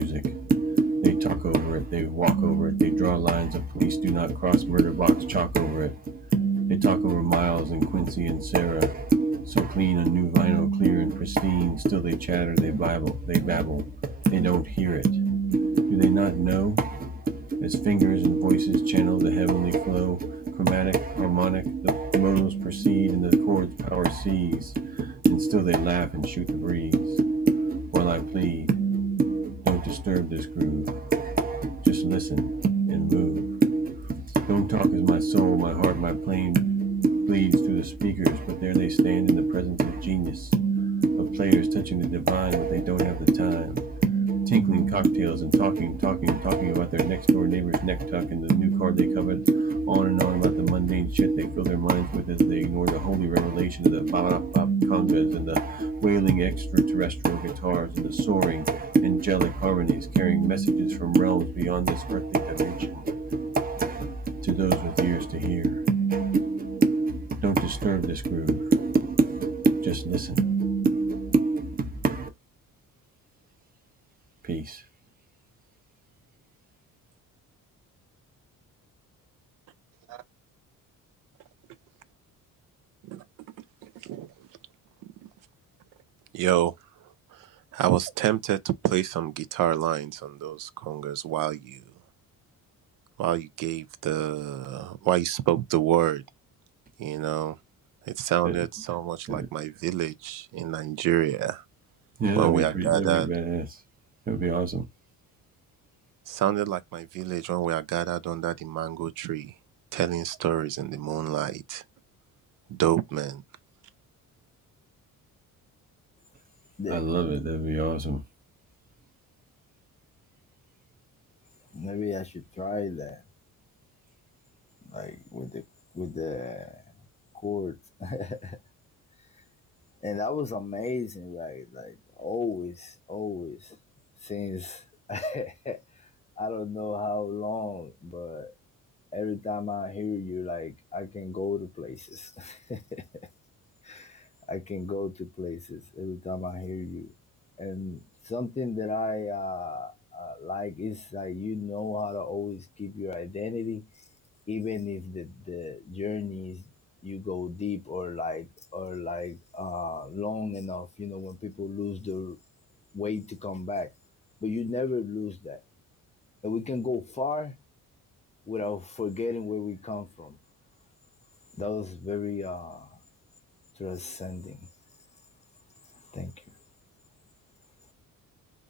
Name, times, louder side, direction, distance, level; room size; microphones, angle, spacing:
voice 1, 0.0-72.3 74.4-74.8 98.4-98.6 99.3-99.5 102.2-103.7 104.3-104.8 116.9-118.2, right 4 dB, 25° right, 0.8 m, -24 dB
voice 2, 86.3-86.7 87.7-91.8 93.2-96.2 97.0-97.5 98.2-101.6 102.4-103.3 106.3-109.5 109.9-111.8 112.7-113.4, right 13 dB, 70° right, 0.5 m, -27 dB
voice 3, 121.7-123.2 124.9-125.6 125.9-126.8 127.4-128.6 130.0-133.8 134.2-136.1 136.4-138.5 139.1-143.0 143.8-147.1 147.6-153.8 154.5-156.7 157.0-162.4 162.9-163.9 164.4-165.6 166.4-167.6 168.5-170.4 171.5-173.0 173.8-174.7 176.0-176.6, left 4 dB, 20° left, 0.6 m, -34 dB
3.8 x 2.5 x 3.9 m
cardioid pair, 130°, 33 cm